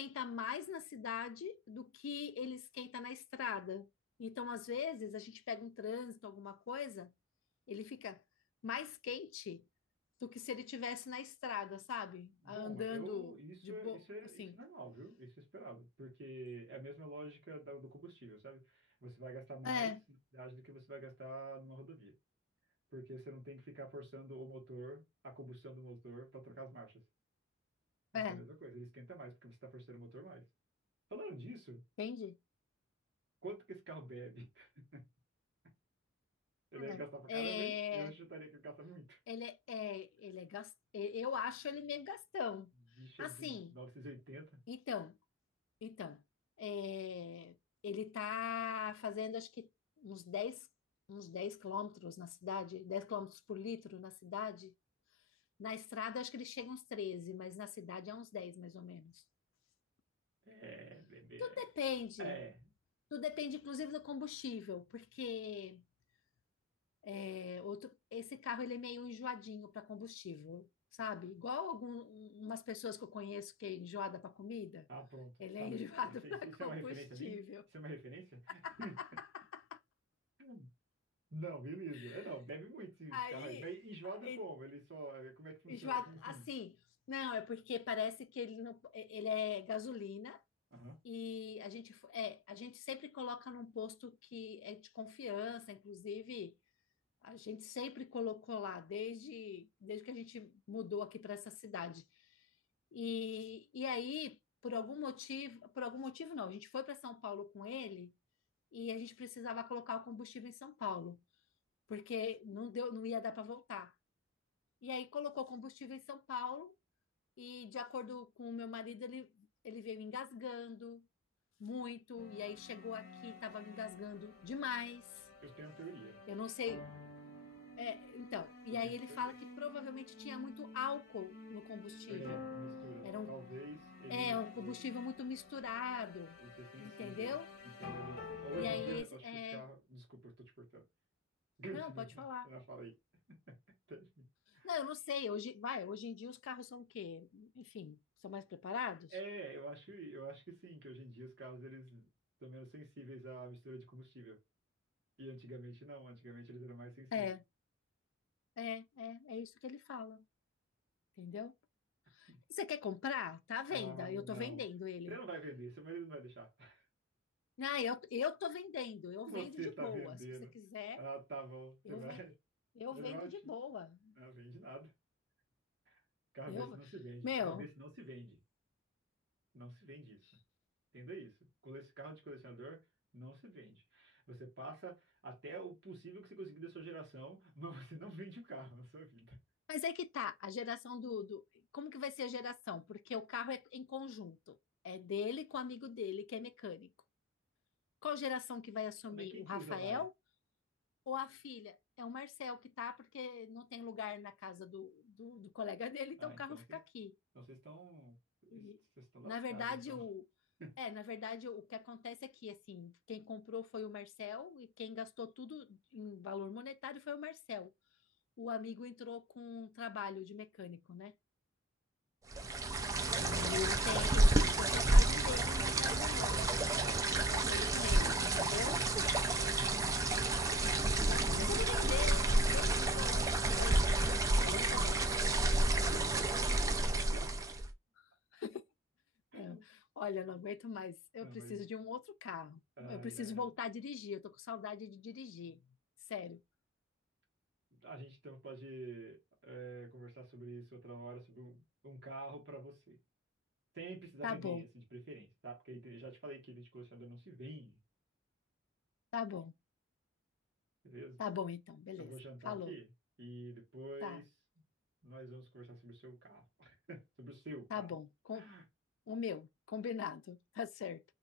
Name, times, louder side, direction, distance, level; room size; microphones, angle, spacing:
voice 1, 0.0-3.9 4.2-7.1 7.7-8.2 8.6-9.6 10.2-13.3 13.6-14.0 14.4-14.6 19.6-20.0 28.1-28.4 32.0-32.4 36.8-37.0 37.3-38.1 39.3-42.7 43.2-43.8 44.7-45.2 45.8-46.2 46.6-47.6 47.8-49.7 50.0-50.7 51.1-54.7 55.6-59.2 61.4-62.4 63.1-65.8 67.0-70.7 71.0-74.8 75.4-77.6 78.6-79.8 81.9-82.2 83.1-83.7 84.2-84.4 85.7-86.7 87.1-90.4 91.0-96.5 97.2-102.0 102.9-104.4 104.6-108.1 108.7-111.2 111.9-113.9 114.8-116.7 117.4-121.1 121.6-125.0 126.3-126.8 127.8-132.4 133.0-133.3 134.1-136.4 136.8-137.5 138.6-139.6 141.7-142.5 144.6-149.1 157.1-157.4 158.6-160.2 161.2-161.5 162.2-165.2 167.6-170.2 170.5-171.0 171.9-172.2 172.8-174.2 176.5-176.8 177.2-177.7 189.7-191.4 191.7-194.6 194.8-196.9 198.0-200.1 201.1-207.1 208.5-208.8 209.2-210.3 210.8-217.7 218.4-221.1 223.2-226.4 227.3-228.8 229.8-229.9 231.1-235.1 238.3-238.6 239.3-245.6 246.1-246.4 254.2-254.6 259.1-259.5 261.2-262.1 262.4-262.8 264.0-264.2 267.7-268.5 269.1-271.0, left 7 dB, 85° left, 0.4 m, -42 dB
voice 2, 12.4-19.9 20.3-22.1 22.9-26.9 28.3-30.4 31.1-31.8 33.4-35.0 36.7-39.2 43.0-44.5 60.5-61.5 62.2-62.7 74.9-75.3 75.6-77.4 77.7-78.9 80.4-80.7 81.3-86.4 90.7-91.0 125.4-126.2 128.8-129.3 132.1-134.8 136.4-137.3 137.8-140.8 141.6-142.9 143.3-143.5 143.9-144.1 144.5-144.7 149.1-152.1 152.4-154.4 155.2-157.3 162.3-162.4 163.7-164.6 165.1-166.8 169.3-170.5 171.0-172.3 172.9-173.3 174.2-174.9 176.3-178.4 179.5-180.2 180.9-181.3 181.6-182.8 183.1-189.4 199.1-200.0 206.2-206.6 207.3-208.1 208.4-208.6 209.0-210.0 210.6-210.7 226.7-229.7 230.2-231.4 235.2-235.3 235.6-237.5 239.3-239.6 241.2-241.6 242.8-243.4 247.7-253.0 253.7-257.8 260.8-261.2 262.0-262.8 263.2-264.2 265.0-267.9 268.3-268.6, right 2 dB, 60° right, 1.2 m, -49 dB
sound 1, 122.2-139.0, left 5 dB, 50° left, 0.9 m, -50 dB
sound 2, 222.3-237.7, right 2 dB, 15° right, 0.3 m, -30 dB
2.6 x 2.4 x 3.9 m
head